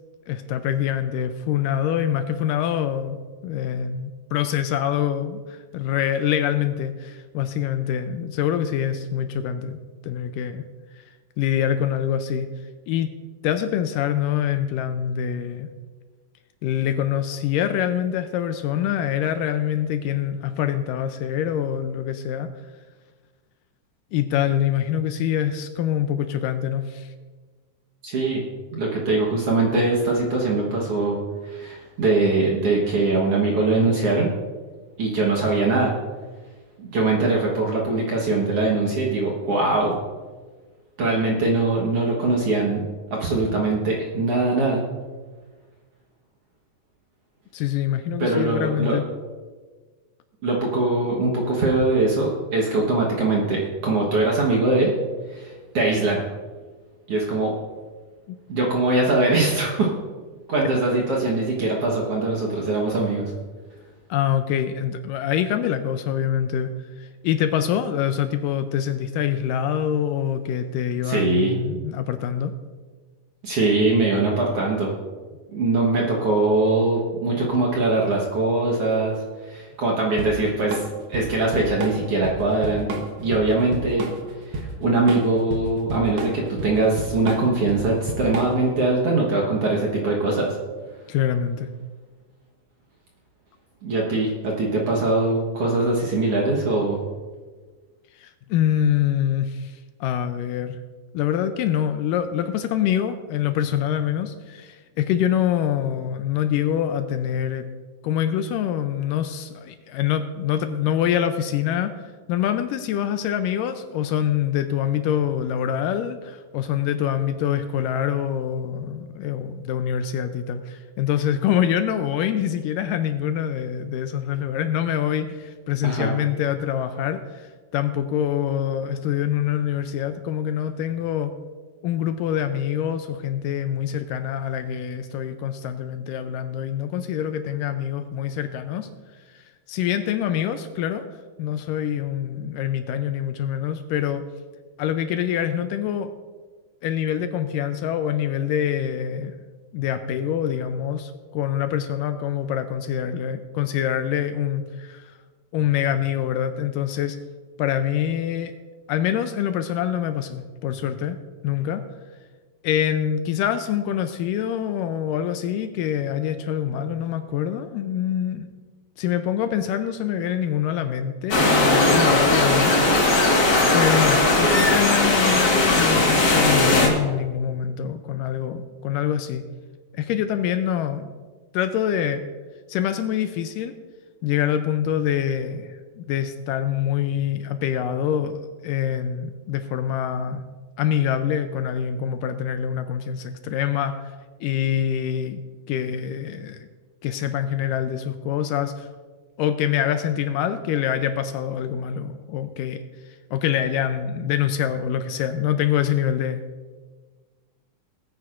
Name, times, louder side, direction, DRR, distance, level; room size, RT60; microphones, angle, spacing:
voice 1, 0.3-9.8 10.0-10.6 10.9-11.0 11.4-12.5 12.9-13.1 13.4-15.7 16.6-22.5 24.1-27.1 47.5-49.0 58.3-58.4 64.1-72.5 91.1-91.7 98.1-100.8 101.1-107.7 108.0-111.9 112.3-131.3 131.8-138.9 139.3-141.1 141.4-144.2 144.8-146.1 146.8-149.4 149.7-155.1 155.5-157.2 157.6-158.5 158.9-161.2 161.4-161.8 162.6-168.5 169.0-173.4 173.7-179.5 179.9-181.1 181.5-182.2 182.7-183.8 184.2-188.4 188.6-190.4 190.8-194.1 194.4-195.4 195.7-196.7 197.0-198.9 199.4-206.4, left 10 dB, 80° left, 9 dB, 2.1 m, -25 dB
voice 2, 28.0-28.4 28.7-31.2 31.4-34.3 35.0-35.9 36.8-40.0 41.0-42.8 43.1-44.8 48.2-49.0 50.4-54.9 55.3-56.2 57.1-57.5 58.5-59.9 60.5-63.3 71.0-71.5 73.4-74.9 75.5-79.2 79.4-80.8 81.1-84.1 84.5-90.6 93.8-97.0 125.8-126.2 174.4-174.6, right 2 dB, 60° right, -2 dB, 1.7 m, -22 dB
Drum kit / Drum, 80.2-88.8, right 3 dB, 85° right, 1.2 m, -31 dB
sound 1, 171.3-176.9, left 2 dB, 50° left, 1.3 m, -18 dB
19.0 x 9.3 x 2.5 m, 1.4 s
omnidirectional pair, 4.1 m